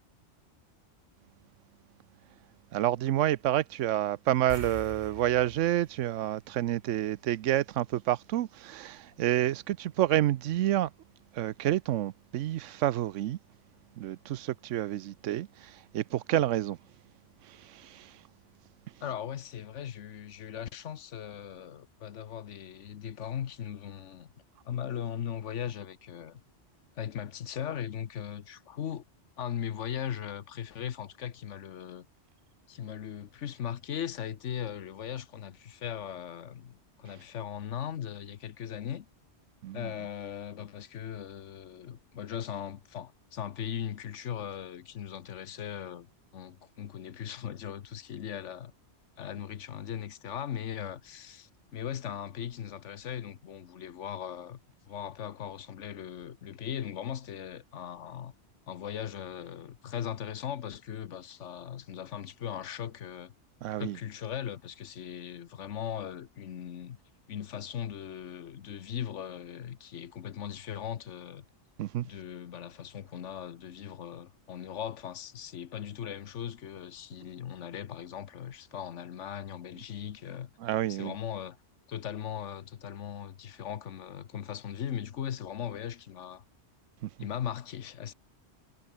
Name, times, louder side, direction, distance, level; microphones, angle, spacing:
voice 1, 2.7-10.9 11.3-13.4 14.0-16.8 17.4-18.2 39.6-39.9 63.6-64.0 71.8-72.1 80.6-81.1 87.0-87.1, right 13 dB, 85° right, 1.0 m, -29 dB
sound 1, 4.5-7.3 7.6-7.8 10.6-10.7 11.1-11.2, right 3 dB, 40° right, 1.9 m, -46 dB
voice 2, 19.0-24.3 24.6-26.4 27.0-29.0 29.4-32.1 32.7-39.1 39.7-46.1 46.3-48.7 49.2-54.6 54.9-58.3 58.7-63.3 63.8-67.0 67.3-71.5 72.0-80.5 80.9-81.6 81.9-86.4 87.2-88.1, left 9 dB, 80° left, 1.2 m, -38 dB
omnidirectional pair, 1.2 m